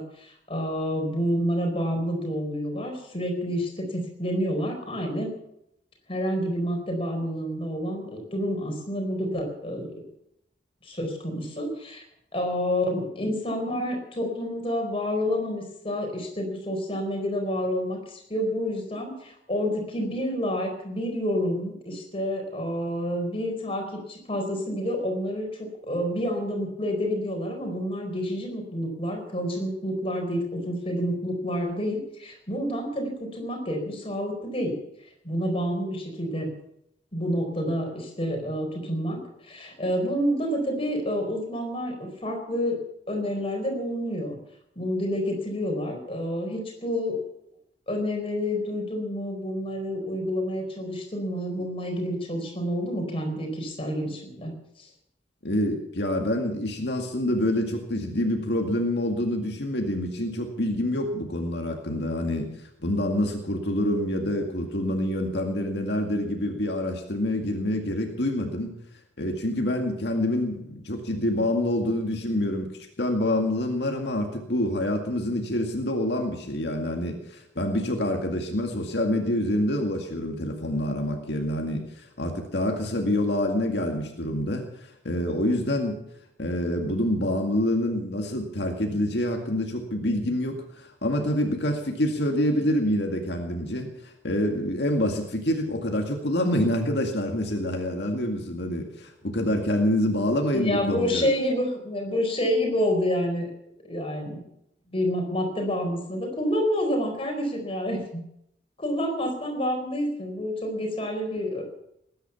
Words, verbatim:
Aaa, bunlara bağımlı da oluyorlar. Sürekli, işte, tetikleniyorlar. Aynı herhangi bir madde bağımlılığında olan, ııı, durum aslında burada da, ııı, söz konusu. Amm, insanlar toplumda var olamamışsa, işte, bu sosyal medyada var olmak istiyor. Bu yüzden oradaki bir like, bir yorum, işte, aaa, bir takipçi fazlası bile onları çok, ııı, bir anda mutlu edebiliyorlar ama bunlar geçici mutluluklar, kalıcı mutluluklar değil, uzun süreli mutluluklar değil. Bundan tabii kurtulmak gerek. Bu sağlıklı değil. Buna bağımlı bir şekilde bu noktada, işte, aaa, tutunmak. Eee, bunda da tabii, aaa, uzmanlar farklı önerilerde bulunuyor. Bunu dile getiriyorlar. Aaa, hiç bu önerileri duydun mu? Bunları uygulamaya çalıştın mı? Bununla ilgili bir çalışman oldu mu kendi kişisel gelişiminde? Eee, ya, ben işin aslında böyle çok da ciddi bir problemim olduğunu düşünmediğim için çok bilgim yok bu konular hakkında. Hani, bundan nasıl kurtulurum ya da kurtulmanın yöntemleri nelerdir gibi bir araştırmaya girmeye gerek duymadım. Eee, çünkü ben kendimin çok ciddi bağımlı olduğunu düşünmüyorum. Küçükten bağımlılığım var ama artık bu hayatımızın içerisinde olan bir şey. Yani, hani, ben birçok arkadaşıma sosyal medya üzerinden ulaşıyorum telefonla aramak yerine. Hani, artık daha kısa bir yol haline gelmiş durumda. Eee, o yüzden, eee, bunun bağımlılığının nasıl terk edileceği hakkında çok bir bilgim yok. Ama tabii birkaç fikir söyleyebilirim yine de kendimce. Eee, en basit fikir, o kadar çok kullanmayın arkadaşlar mesela yani, anlıyor musun? Hani, bu kadar kendinizi bağlamayın bu Ya, bu konuya. şey gibi, bu şey gibi oldu yani. Yani bir ma madde bağımlısına da kullanma o zaman kardeşim yani. Kullanmazsan bağımlı değilsin. Bu çok geçerli bir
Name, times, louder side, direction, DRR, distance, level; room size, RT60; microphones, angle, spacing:
voice 1, 0.0-5.3 6.1-9.9 10.8-12.0 12.3-34.7 35.2-36.5 37.1-39.2 39.4-42.8 43.1-44.4 44.8-47.2 47.9-54.9 100.5-103.5 103.8-104.5 104.9-108.2 108.8-111.6, equal, 30° left, 2 dB, 4.6 m, -28 dB
voice 2, 55.4-62.5 62.8-68.7 69.2-72.7 73.0-84.7 85.0-86.0 86.4-101.3, left 1 dB, 65° left, 2 dB, 2.1 m, -26 dB
19.5 x 10.5 x 7.1 m, 0.76 s
head